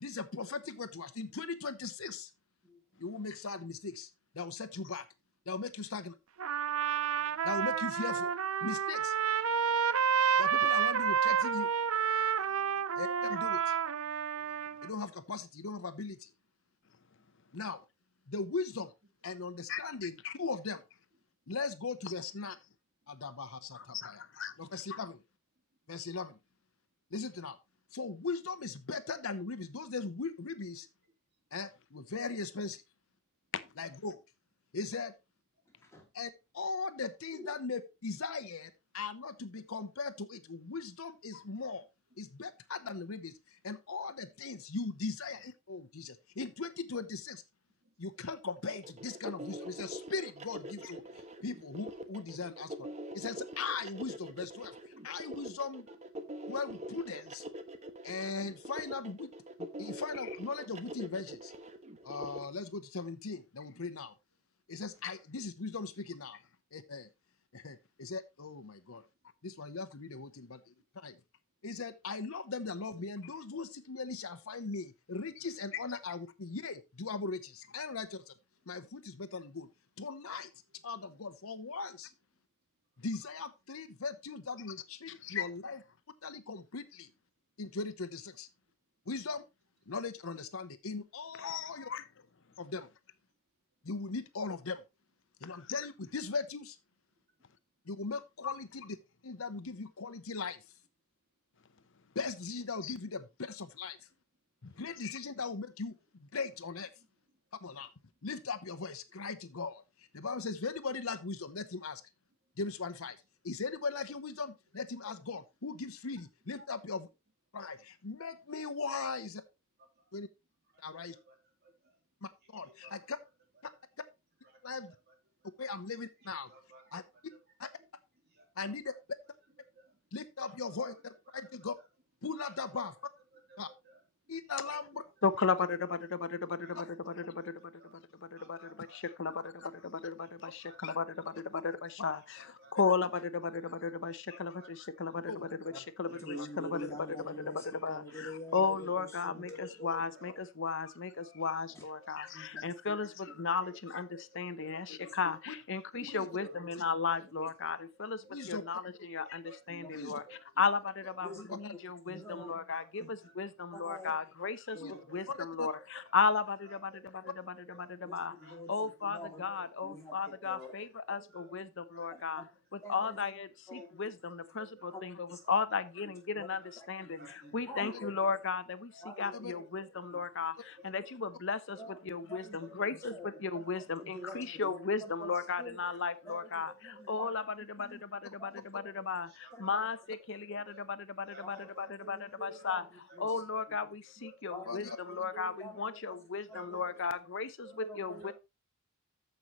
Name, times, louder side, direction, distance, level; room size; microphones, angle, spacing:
voice 1, 0.0-2.3 3.0-4.1 4.3-5.1 5.5-6.1 7.4-8.3 8.6-9.1 10.4-11.7 13.0-13.7 14.8-16.3 17.5-17.8 18.3-18.9 19.2-20.8 21.5-22.5 23.1-24.2 24.6-25.2 25.9-26.4 27.1-27.6 27.9-30.9 31.5-32.8 33.8-34.2 34.7-35.1 36.1-41.9 42.2-47.4 48.0-51.0 51.4-52.9 53.1-55.9 56.5-57.4 58.0-59.3 59.6-61.5 62.0-64.1 64.7-66.4 66.7-67.1 67.5-69.0 69.4-71.2 71.6-78.3 78.7-79.7 80.0-80.5 80.8-82.1 83.0-85.8 86.2-87.1 87.6-88.5 89.1-89.4 89.9-91.9 92.6-92.9 93.8-94.8 95.4-96.8 97.9-99.0 99.2-100.6 102.1-104.0 104.8-106.9 107.6-107.9 108.2-109.8 110.1-112.0 112.6-113.2 113.4-117.1 117.5-119.4 120.1-120.3 120.8-121.2 122.2-123.2 124.6-124.9 125.6-126.5 126.9-127.0 127.6-127.7 128.6-128.9 130.1-131.8 132.2-132.9 133.6-133.7 134.3-135.0 145.3-145.4 146.4-146.5 155.5-155.6 156.1-156.3 158.3-158.6 159.9-160.1 164.8-164.9 165.3-165.7 179.3-179.5 194.7-194.8, left 4 dB, 90° left, 0.9 m, -39 dB
voice 2, 2.6-3.1 35.7-36.1 37.3-37.5 145.7-145.8 146.1-150.4 151.7-151.8 152.3-152.7 153.3-153.4 154.6-154.7 155.0-155.2 156.0-156.8 159.7-160.2 161.2-161.6 162.1-162.5 163.0-163.1 163.7-164.2 164.7-165.0 168.0-170.7 171.5-171.6 172.1-172.4 172.8-173.2 173.7-173.9 174.9-175.0 175.3-175.4 176.3-176.5 176.8-178.1 179.0-179.6 180.1-180.2 181.7-183.6 183.9-185.3 185.6-185.8 186.2-187.3 187.8-188.0 188.4-189.0 189.5-189.9 191.4-191.6 192.0-193.4 194.5-196.2 196.5-196.8 197.7-198.3, equal, 15° left, 2.5 m, -47 dB
Trumpet, 6.4-14.9, right 7 dB, 85° right, 0.6 m, -30 dB
voice 3, 23.7-24.5 24.9-25.0 33.5-33.6 41.3-41.4 65.0-65.1 85.1-85.5 91.4-92.0 95.4-95.9 98.4-98.5 102.8-102.9 104.6-104.7 105.0-105.2 135.2-137.5 138.3-142.5 142.7-146.9 147.8-160.2 160.6-164.8 165.1-166.9 167.4-168.3 168.7-172.4 172.9-176.6 176.9-178.9 179.2-181.8 182.0-187.4 187.7-187.9 188.3-189.3 189.6-192.8 193.2-198.3, left 5 dB, 60° left, 0.8 m, -35 dB
voice 4, 35.6-36.0 44.7-44.8 46.0-46.1 47.8-48.0 61.9-62.0 78.6-78.8 80.7-80.8 92.5-92.6 97.1-97.2 104.6-104.9 107.0-107.4 108.1-108.2 112.4-112.5 118.9-119.0 119.8-120.2 120.7-122.0 122.4-122.9 123.7-123.9 124.4-125.8 126.2-127.4 127.6-127.8 128.2-129.0 129.7-130.1 130.4-131.0 131.4-131.7 132.4-132.8 133.3-134.0 134.4-135.2 136.6-136.7 137.1-138.0 138.3-139.7 140.2-141.2 141.5-141.6 142.1-142.7 143.5-143.7 144.1-145.7 146.1-146.7 147.4-147.7 148.1-148.2 148.5-148.7 149.4-149.6 150.0-150.3 150.6-151.5 151.8-153.1 153.6-153.9 154.3-154.4 154.6-154.9 155.9-156.0 156.4-156.6 158.4-158.5 159.1-160.4 161.0-161.4 162.1-162.3 162.8-163.3 163.6-163.7 164.0-164.2 164.7-165.4 165.9-166.2 166.6-168.0 168.3-168.8 169.5-169.7 170.2-170.8 171.3-171.5 171.9-172.3 173.0-173.3 173.7-173.8 174.3-175.0 175.4-175.6 176.5-176.8 177.1-177.5 178.9-179.0 179.6-180.2 180.6-182.0 182.3-183.1 183.3-183.7 184.3-184.4 185.4-185.6 186.0-187.3 188.3-188.7 189.3-190.8 191.3-191.9 192.3-192.6 193.1-193.6 194.2-194.4 194.8-195.2 196.2-197.1 197.6-197.8 198.2-198.3, right 1 dB, 50° right, 3.3 m, -59 dB
sound 1, 48.7-62.4, right 1 dB, 35° right, 1.1 m, -44 dB
14.0 x 5.5 x 3.1 m
head